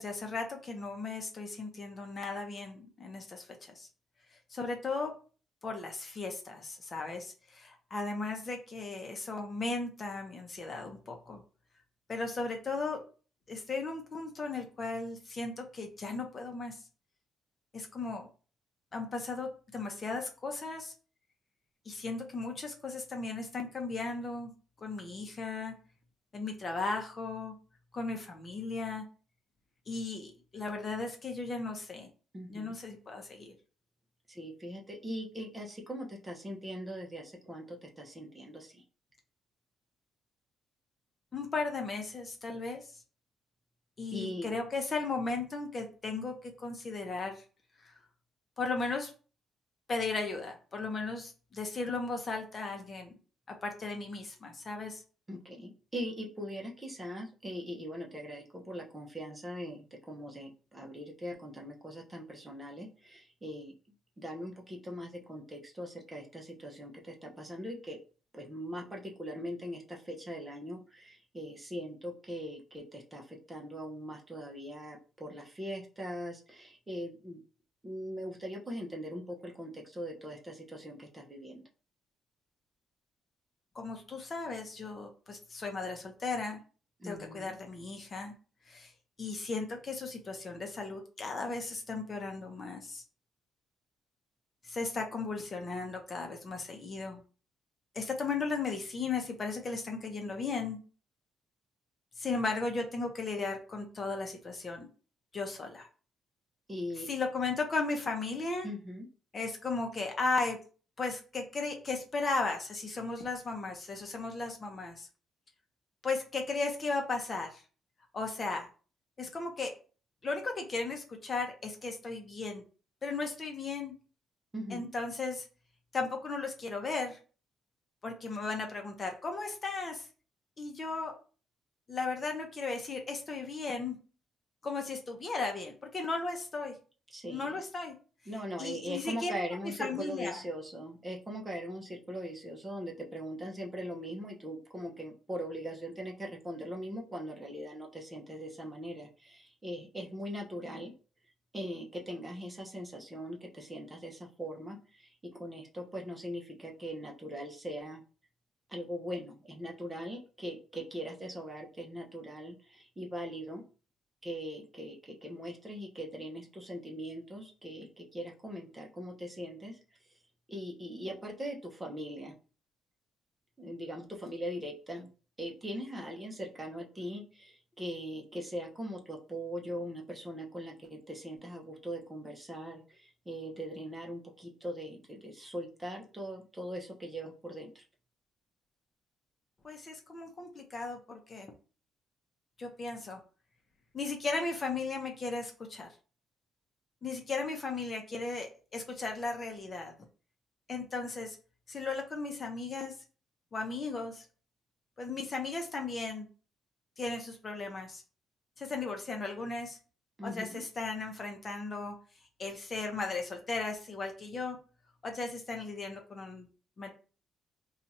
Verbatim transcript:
Desde hace rato que no me estoy sintiendo nada bien en estas fechas, sobre todo por las fiestas, ¿sabes? Además de que eso aumenta mi ansiedad un poco, pero sobre todo estoy en un punto en el cual siento que ya no puedo más. Es como han pasado demasiadas cosas y siento que muchas cosas también están cambiando con mi hija, en mi trabajo, con mi familia. Y la verdad es que yo ya no sé, yo no Ujú. sé si puedo seguir. Sí, fíjate, y, y así como te estás sintiendo, ¿desde hace cuánto te estás sintiendo así? Un par de meses tal vez, y Y creo que es el momento en que tengo que considerar, por lo menos pedir ayuda, por lo menos decirlo en voz alta a alguien aparte de mí misma, ¿sabes? okey. Y y pudieras quizás, eh, y y bueno, te agradezco por la confianza de de como de abrirte a contarme cosas tan personales, eh, darme un poquito más de contexto acerca de esta situación que te está pasando y que, pues, más particularmente en esta fecha del año, eh, siento que que te está afectando aún más todavía por las fiestas. Eh, mm, me gustaría, pues, entender un poco el contexto de toda esta situación que estás viviendo. Como tú sabes, yo pues soy madre soltera, tengo que cuidar Ujú. de mi hija y siento que su situación de salud cada vez está empeorando más. Se está convulsionando cada vez más seguido. Está tomando las medicinas y parece que le están cayendo bien. Sin embargo, yo tengo que lidiar con toda la situación yo sola. Si Y lo comento con mi familia, ujú. es como que, ay, pues, ¿qué cre qué esperabas? Así somos las mamás, eso hacemos las mamás. Pues, ¿qué creías que iba a pasar? O sea, es como que lo único que quieren escuchar es que estoy bien, pero no estoy bien. Ujú. Entonces, tampoco no los quiero ver, porque me van a preguntar: "¿Cómo estás?". Y yo, la verdad, no quiero decir: "Estoy bien", como si estuviera bien, porque no lo estoy, no lo Sí. estoy. No, no, y Y y ni es como siquiera caer en con un mi círculo familia. vicioso, es como caer en un círculo vicioso donde te preguntan siempre lo mismo y tú como que por obligación tienes que responder lo mismo cuando en realidad no te sientes de esa manera. Eh, es muy natural eh, que tengas esa sensación, que te sientas de esa forma y con esto pues no significa que natural sea algo bueno. Es natural que, que quieras desahogarte, es natural y válido que, que, que, que muestres y que drenes tus sentimientos, que, que quieras comentar cómo te sientes. Y, y, y aparte de tu familia, eh, digamos tu familia directa, eh, ¿tienes a alguien cercano a ti que, que sea como tu apoyo, una persona con la que te sientas a gusto de conversar, eh, de drenar un poquito, de, de, de soltar todo, todo eso que llevas por dentro? Pues, es como complicado porque yo pienso, ni siquiera mi familia me quiere escuchar, ni siquiera mi familia quiere escuchar la realidad. Entonces, si lo hablo con mis amigas o amigos, pues mis amigas también tienen sus problemas. Se están divorciando algunas, otras se Ujú. están enfrentando el ser madres solteras igual que yo, otras están lidiando con un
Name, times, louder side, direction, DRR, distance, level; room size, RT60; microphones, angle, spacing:
voice 1, 0.0-3.9 4.5-5.1 5.6-11.4 12.1-13.0 13.5-16.8 17.7-18.3 18.9-20.9 21.9-24.5 24.8-25.7 26.3-27.5 27.9-29.0 29.9-32.1 32.5-33.5 41.3-42.9 44.0-47.4 48.6-49.1 49.9-53.1 53.6-55.0 83.7-86.6 87.0-88.3 88.7-88.9 89.2-93.0 94.6-97.2 97.9-100.8 102.2-104.9 105.3-105.9 107.1-108.7 109.3-110.6 111.0-115.1 116.0-117.6 118.1-118.7 119.2-119.7 120.2-122.6 123.0-123.9 124.7-125.5 125.9-127.2 128.0-130.1 130.6-131.1 131.9-134.0 134.6-136.8 137.3-137.9 138.6-139.3 139.8-140.4 189.6-191.5 192.6-193.2 193.9-195.9 197.0-199.9 200.7-201.4 201.7-203.0 203.5-204.3 205.0-206.3 207.0-208.0 208.6-209.8 210.2-212.0 212.4-214.6 215.0-216.5 216.8-216.9, left 3 dB, 40° left, 3 dB, 0.7 m, -36 dB
voice 2, 32.3-32.8 34.3-38.8 44.1-44.5 55.3-63.7 64.2-68.0 68.3-77.4 77.8-81.6 87.0-87.5 106.7-107.1 108.6-109.1 124.5-124.9 137.1-137.6 138.3-150.9 151.5-158.0 158.7-163.6 164.2-169.8 170.5-172.3 173.6-175.1 175.4-187.8 210.2-210.6, equal, 20° right, 0 dB, 0.8 m, -41 dB
2.7 x 2.4 x 4.1 m, 0.38 s
cardioid pair, 90°, 0 cm